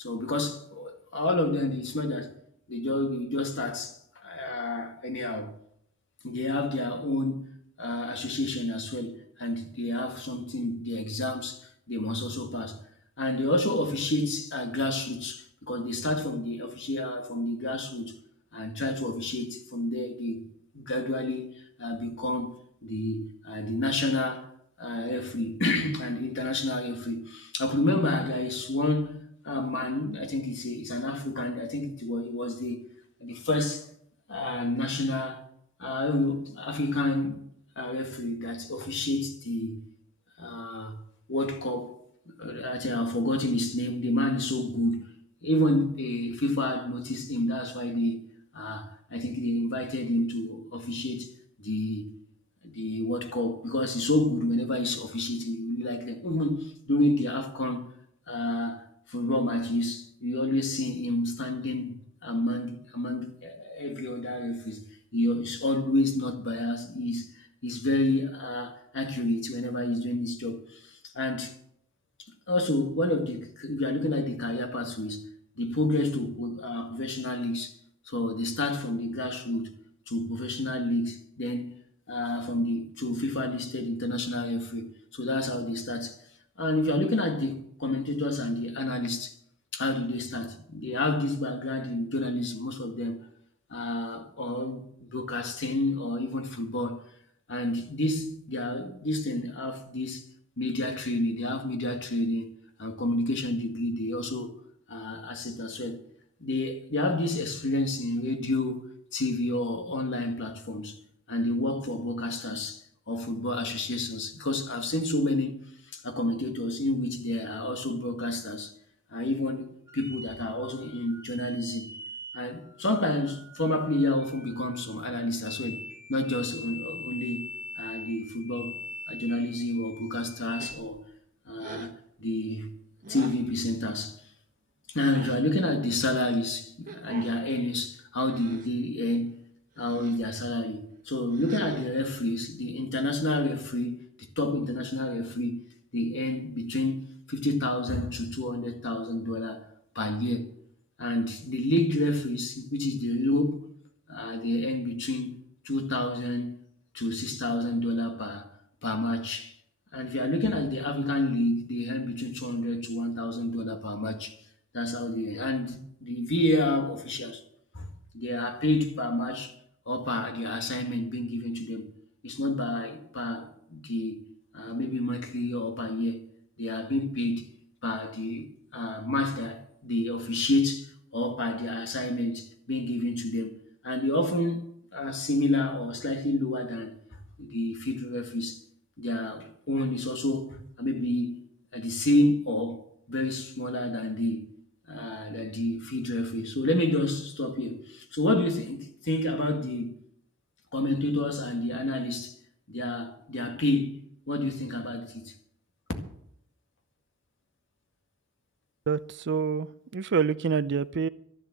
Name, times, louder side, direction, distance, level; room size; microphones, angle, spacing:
voice 1, 0.0-2.3 2.7-5.5 6.2-7.4 7.8-12.8 13.2-18.1 18.5-20.4 20.7-21.5 21.8-22.5 22.8-24.5 24.8-32.8 33.2-33.9 34.3-35.4 35.8-37.4 37.8-39.8 40.4-41.0 41.3-41.9 42.3-45.1 45.4-48.2 48.5-51.3 51.6-52.1 52.6-57.9 58.3-64.8 65.1-71.5 72.5-75.3 75.6-77.7 78.1-79.7 80.1-81.7 82.1-86.2 86.6-89.3 89.7-93.2 93.7-97.0 97.5-100.3 100.6-102.5 102.8-104.5 104.9-106.0 106.4-111.0 111.3-115.6 115.9-118.7 119.1-119.7 119.9-121.9 122.3-125.8 126.1-127.5 127.8-128.7 129.1-131.0 131.5-132.7 133.1-134.2 134.9-139.4 139.8-144.1 144.4-145.6 145.9-149.6 150.0-150.5 151.0-153.7 154.1-155.4 155.6-156.6 156.9-158.5 158.8-159.5 159.9-164.3 164.7-167.4 167.7-167.9 168.1-169.5 169.9-171.9 172.2-174.2 174.5-176.2 176.6-177.5 177.8-184.6 184.9-186.9 187.4-188.6 189.0-191.5 191.7-192.8 193.1-194.5 194.9-199.9 200.7-202.4 202.7-204.0 204.3-205.3, left 1 dB, 60° left, 2.0 m, -29 dB
sound 1, 119.9-130.7, left 2 dB, 15° right, 3.0 m, -43 dB
sound 2, 130.6-131.0 131.6-132.0 133.0-133.5 135.0-135.4 136.9-137.4 138.2-138.8 139.8-140.3 141.3-142.0, right 3 dB, 40° right, 1.4 m, -42 dB
voice 2, 208.9-209.7 209.9-211.1, right 6 dB, 55° right, 0.5 m, -26 dB
12.5 x 11.5 x 7.5 m
head